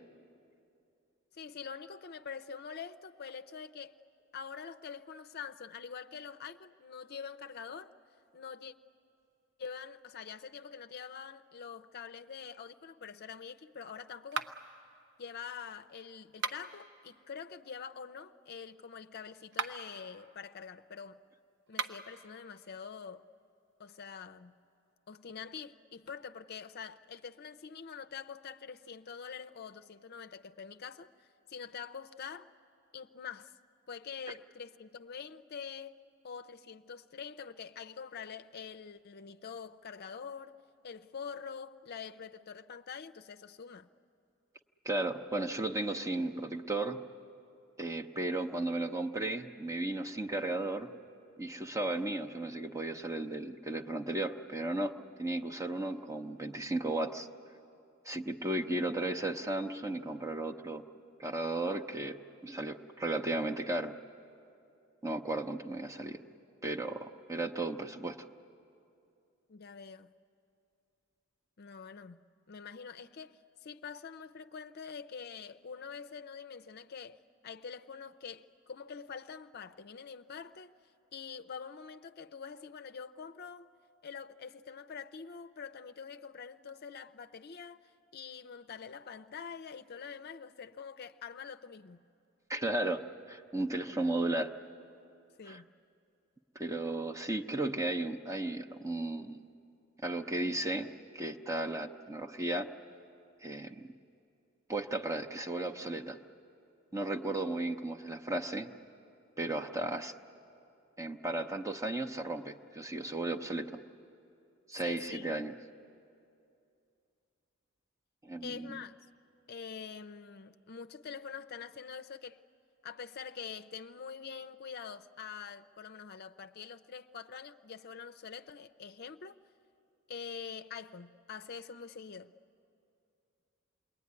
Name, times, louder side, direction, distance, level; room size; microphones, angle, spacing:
voice 1, 1.3-3.9 4.3-7.9 8.3-8.7 9.6-14.5 15.2-21.2 21.7-23.2 23.8-24.5 25.1-32.5 32.9-33.5 33.9-36.0 36.2-40.6 40.8-43.9 58.6-58.9 69.5-70.1 71.6-77.2 77.4-80.7 81.1-83.7 84.0-87.8 88.1-92.1 95.4-95.7 114.8-115.3 118.4-119.0 119.5-122.4 122.8-129.4 130.1-132.3, left 6 dB, 50° left, 0.6 m, -45 dB
sound 1, 14.3-14.8 16.3-16.9 19.4-19.9 21.7-22.1, right 4 dB, 60° right, 1.0 m, -38 dB
voice 2, 44.8-47.0 47.8-50.9 51.4-54.9 55.2-57.3 58.0-60.8 61.2-62.2 62.4-63.9 65.0-66.2 66.6-68.2 92.5-94.5 95.5-95.6 96.5-99.5 100.0-100.9 101.1-102.7 103.4-103.9 104.7-106.2 106.9-108.7 109.4-110.1 111.0-113.7 114.7-115.6 118.2-118.8, right 2 dB, 15° right, 0.8 m, -35 dB
27.5 x 21.5 x 9.6 m
head